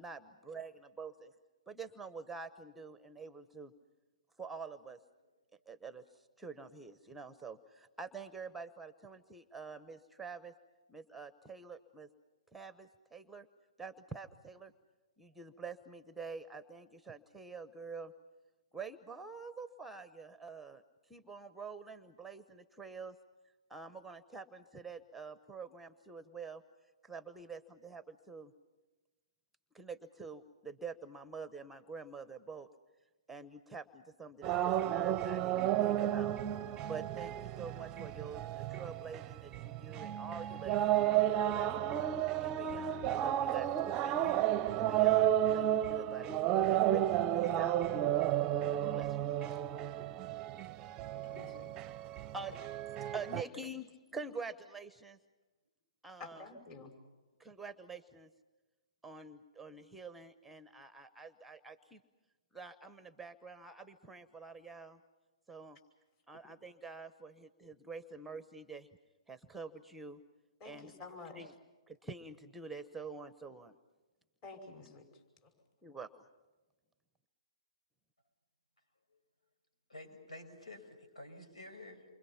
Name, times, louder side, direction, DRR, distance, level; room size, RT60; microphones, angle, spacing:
voice 1, 0.0-1.3 1.7-3.7 4.4-5.0 5.7-10.5 10.9-12.1 12.5-13.5 13.8-14.7 15.2-18.1 18.7-20.8 21.1-23.2 23.7-26.6 27.0-28.5 29.7-32.7 33.3-36.3 36.9-42.0 42.4-44.4 44.7-46.3 46.6-47.8 48.7-49.4 52.3-52.5 53.0-55.2 56.0-56.5 57.4-58.3 59.0-62.0 62.5-65.0 65.5-65.8 66.3-68.9 69.3-70.2 70.6-70.9 71.3-71.5 71.9-73.8 75.8-76.2, right 4 dB, 5° right, 13 dB, 0.9 m, -47 dB
sound 1, 34.4-53.4, right 12 dB, 25° right, 0.7 m, -32 dB
voice 2, 51.1-51.7 53.0-53.1 56.2-56.9 70.6-71.4 74.4-75.1 75.4-75.5, left 3 dB, 30° left, 4 dB, 5.7 m, -50 dB
voice 3, 79.9-82.0, left 1 dB, 90° left, 5 dB, 6.6 m, -50 dB
29.0 x 25.0 x 5.8 m, 1.2 s
hypercardioid pair, 135°, 3 cm